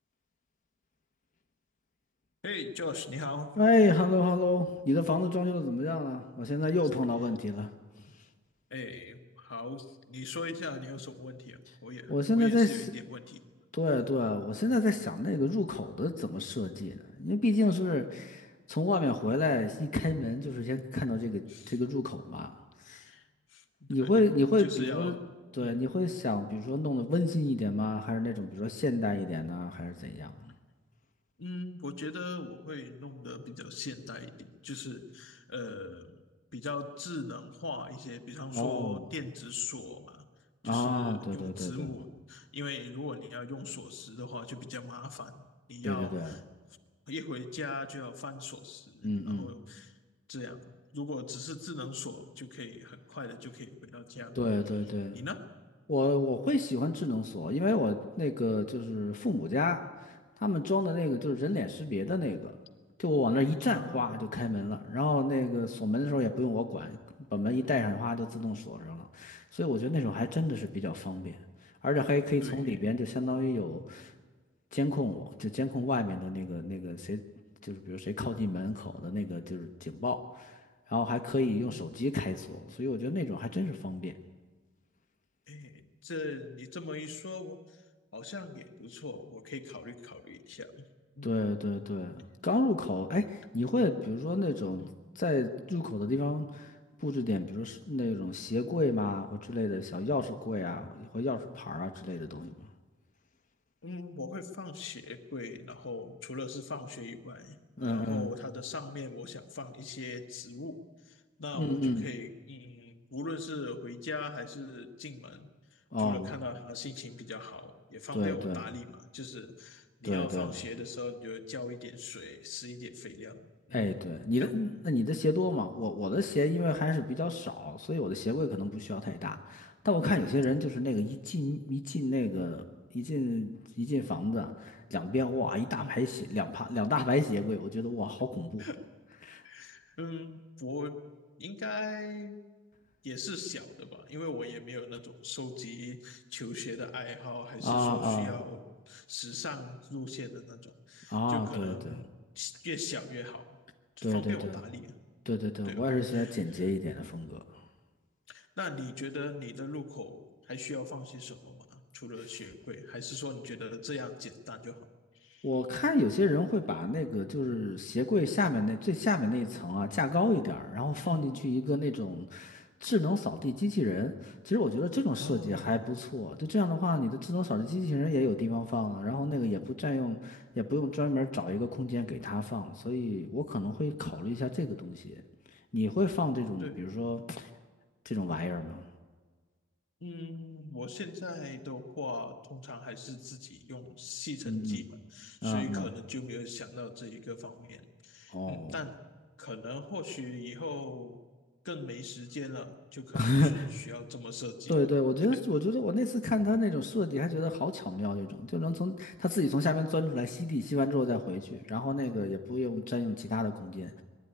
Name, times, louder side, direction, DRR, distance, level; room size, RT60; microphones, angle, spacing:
voice 1, 2.4-3.5 8.0-8.1 8.7-13.4 13.9-14.0 21.5-21.8 22.9-23.2 23.5-24.1 24.6-25.3 25.6-25.8 31.4-36.2 36.5-40.3 40.6-46.4 47.1-49.9 50.3-54.4 55.1-55.5 63.7-64.4 72.4-73.0 81.6-82.2 85.5-87.8 88.1-90.9 91.1-91.3 94.8-94.9 103.8-110.8 111.1-124.0 124.4-124.5 135.8-135.9 138.6-138.8 139.4-141.0 141.4-142.4 143.0-152.1 152.3-153.4 154.0-155.0 155.6-155.8 156.1-156.7 158.3-164.9 165.2-165.5 171.0-171.2 175.2-176.0 186.6-186.9 190.0-199.0 199.4-201.2 201.6-204.9 205.2-205.4, left 3 dB, 85° left, 5 dB, 1.5 m, -40 dB
voice 2, 3.6-7.7 12.1-12.8 13.7-22.5 22.8-23.1 23.9-25.2 25.6-30.5 38.5-39.0 40.6-41.9 45.8-46.3 49.0-49.5 54.4-55.2 55.9-62.5 63.0-71.4 71.8-74.1 74.7-77.2 77.6-80.6 80.9-84.1 91.2-94.8 95.2-96.7 97.0-102.7 107.8-108.3 111.6-112.1 115.9-116.3 118.1-118.6 120.0-120.5 123.7-132.6 132.9-133.5 133.8-138.6 139.2-139.4 147.6-148.3 151.1-151.9 154.0-154.6 155.3-157.4 165.4-185.2 185.7-187.5 188.0-188.8 194.5-194.8 195.4-195.9 198.3-198.7 203.1-203.7 204.7-214.0, left 2 dB, 45° left, 6 dB, 1.0 m, -30 dB
22.0 x 12.5 x 9.8 m, 1.4 s
head